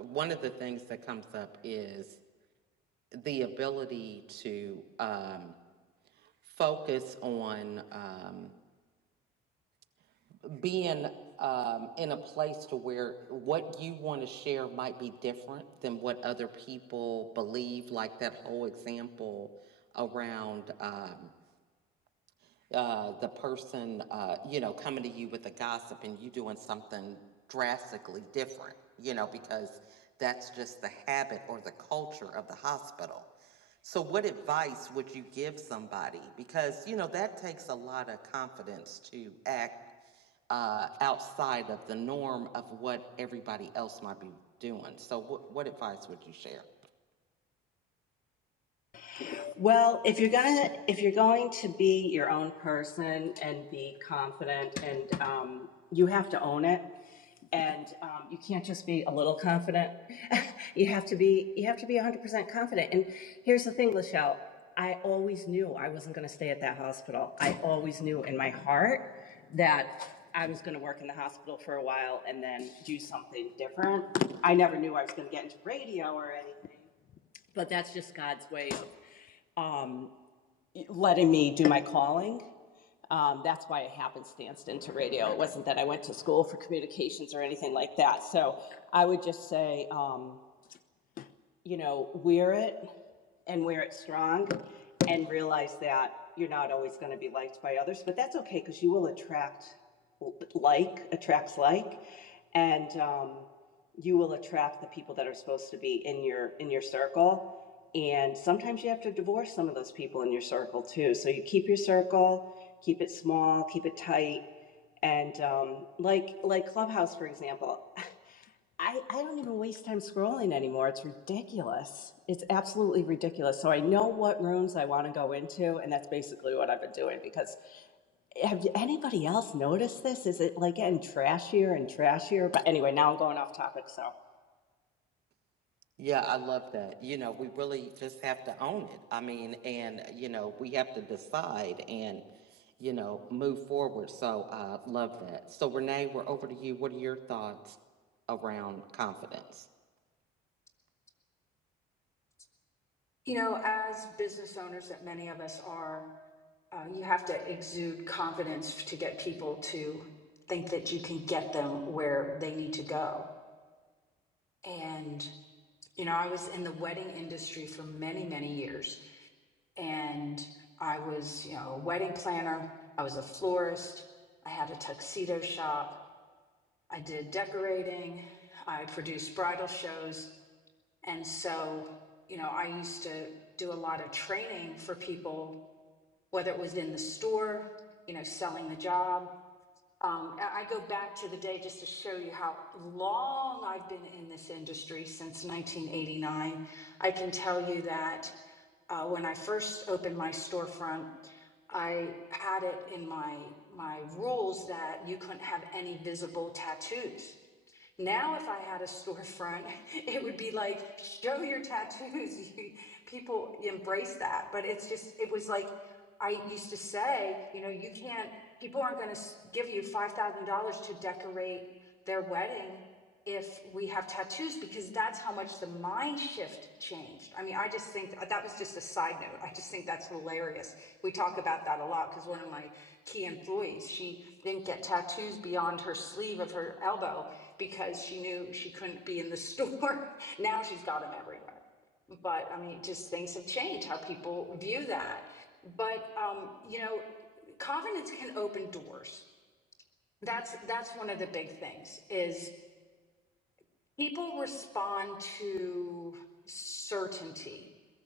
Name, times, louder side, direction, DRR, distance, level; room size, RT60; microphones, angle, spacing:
voice 1, 0.0-2.1 3.1-5.5 6.6-8.5 10.4-11.1 11.4-19.5 19.9-21.3 22.7-27.2 27.5-39.7 40.5-46.6 136.0-142.2 142.5-147.8 148.3-149.7, right 11 dB, 70° right, 9 dB, 1.7 m, -36 dB
voice 2, 48.9-56.8 57.5-64.4 64.8-76.5 77.5-78.9 79.1-79.3 79.6-80.1 80.7-82.4 83.1-90.4 91.2-91.3 91.6-92.9 93.5-94.6 95.0-99.7 100.2-103.4 104.0-107.4 107.9-112.4 112.8-114.4 115.0-118.4 118.8-127.8 128.3-134.1, left 9 dB, 55° left, 12 dB, 1.2 m, -30 dB
voice 3, 153.3-156.0 156.7-160.1 160.5-163.3 164.6-165.3 166.0-169.3 169.8-170.5 170.8-172.7 173.0-174.1 174.4-175.9 176.9-180.3 181.0-182.0 182.3-183.3 183.6-185.6 186.3-187.7 188.1-189.3 190.0-207.4 207.7-215.9 216.2-218.3 218.6-222.8 223.3-241.6 242.1-247.1 247.5-249.3 250.2-252.5 254.0-257.7, left 2 dB, 15° left, 10 dB, 4.0 m, -37 dB
22.0 x 22.0 x 7.6 m, 1.4 s
cardioid pair, 110°, 17 cm